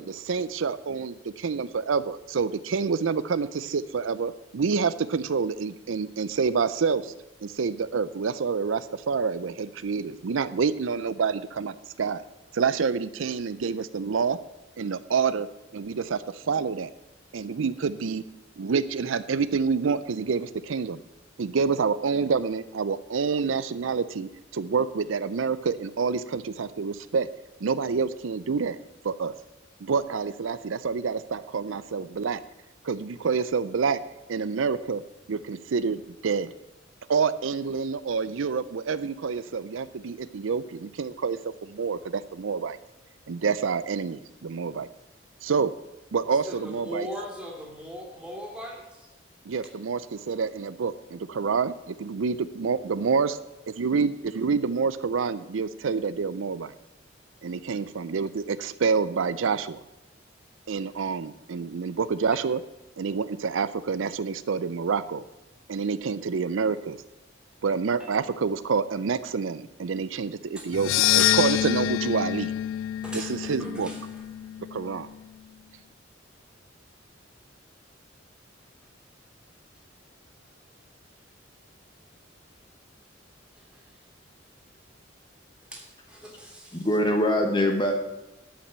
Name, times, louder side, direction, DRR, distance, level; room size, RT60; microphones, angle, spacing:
voice 1, 0.0-7.1 7.4-12.2 12.5-14.4 14.8-15.5 15.7-16.9 17.3-18.2 18.6-21.0 21.4-27.3 27.6-28.8 29.0-29.3 29.8-32.4 32.8-34.0 34.3-35.0 35.3-36.5 37.1-42.8 43.3-44.9 45.4-45.7 46.1-47.1 49.5-53.4 53.8-56.7 57.4-59.8 60.7-62.6 63.0-65.2 65.7-67.0 67.6-72.5 73.1-73.9 74.7-75.1, right 5 dB, 80° right, 15 dB, 0.5 m, -27 dB
voice 2, 46.3-49.1 62.3-62.4 70.5-70.7 71.2-71.6 73.0-74.3 83.5-84.0 85.6-86.9, equal, 5° right, -2 dB, 2.9 m, -40 dB
sound 1, 70.7-75.1, left 12 dB, 80° left, 0.3 m, -26 dB
voice 3, 86.7-87.9, left 1 dB, 25° left, 3 dB, 1.2 m, -23 dB
12.5 x 6.0 x 7.4 m, 1.0 s
head